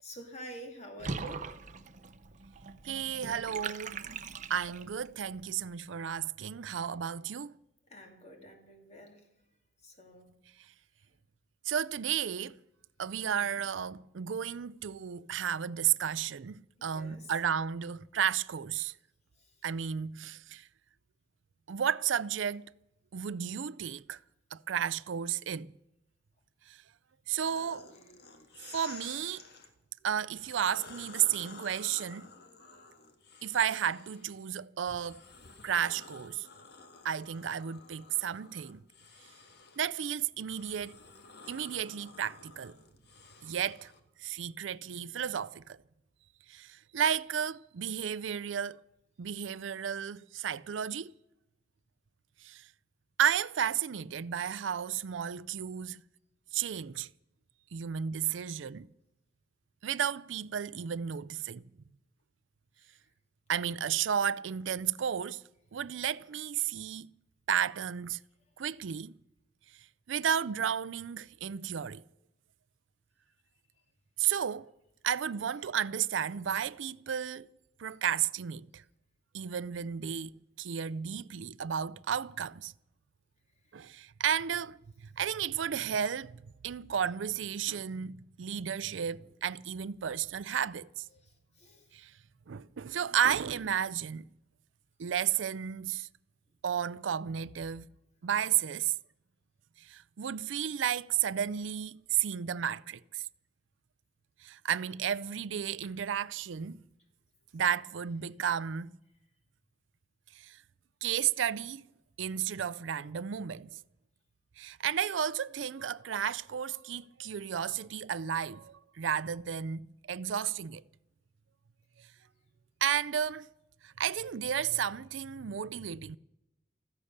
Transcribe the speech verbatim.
So, hi, how are you? Hey, hello. I'm good. Thank you so much for asking. How about you? I'm good, I'm doing well. So, So, today uh, we are uh, going to have a discussion um, yes. around uh, crash course. I mean, what subject would you take a crash course in? So, for me, uh, if you ask me the same question, if I had to choose a crash course, I think I would pick something that feels immediate immediately practical yet secretly philosophical, like uh, behavioral behavioral psychology. I am fascinated by how small cues change human decision without people even noticing. I mean, a short intense course would let me see patterns quickly without drowning in theory. So, I would want to understand why people procrastinate even when they care deeply about outcomes. And uh, I think it would help in conversation, leadership, and even personal habits. So, I imagine lessons on cognitive biases would feel like suddenly seeing the matrix. I mean, everyday interaction that would become case study instead of random moments. And I also think a crash course keep curiosity alive rather than exhausting it. And um, I think there's something motivating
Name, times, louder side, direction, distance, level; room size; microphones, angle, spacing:
voice 1, 0.0-1.5 6.7-6.8 7.9-9.2 9.8-10.3 13.2-13.6 16.8-17.3 89.2-89.3 91.6-91.8, equal, 35° left, 2.5 m, -48 dB
Water / Bathtub (filling or washing), 1.0-5.1, right 4 dB, 40° right, 0.7 m, -41 dB
voice 2, 2.8-4.1 4.5-7.6 11.6-12.6 13.0-18.9 19.6-20.7 21.7-22.7 23.1-24.2 24.5-25.7 26.7-26.8 27.3-27.9 28.7-29.4 30.0-32.3 33.4-35.2 35.6-36.5 37.0-38.8 39.8-41.0 41.5-42.8 43.4-43.9 44.2-45.8 46.5-48.8 49.2-51.1 52.4-52.7 53.2-56.0 56.5-57.1 57.7-58.9 59.8-61.6 63.5-65.4 65.7-67.1 67.5-68.2 68.6-69.2 70.1-72.0 74.2-74.7 75.0-77.5 77.8-78.8 79.3-80.3 80.6-82.7 83.7-91.1 91.9-92.1 92.5-94.3 95.0-96.1 96.6-97.9 98.2-98.9 99.8-103.3 104.4-106.8 107.5-108.9 110.3-110.6 111.0-111.9 112.2-113.8 114.6-120.8 122.0-122.1 122.8-123.5 123.8-126.2, right 8 dB, 85° right, 0.4 m, -33 dB
sound 1, 27.4-29.7 30.3-34.4 34.8-44.0, left 4 dB, 60° left, 1.8 m, -52 dB
14.5 x 14.0 x 6.6 m
head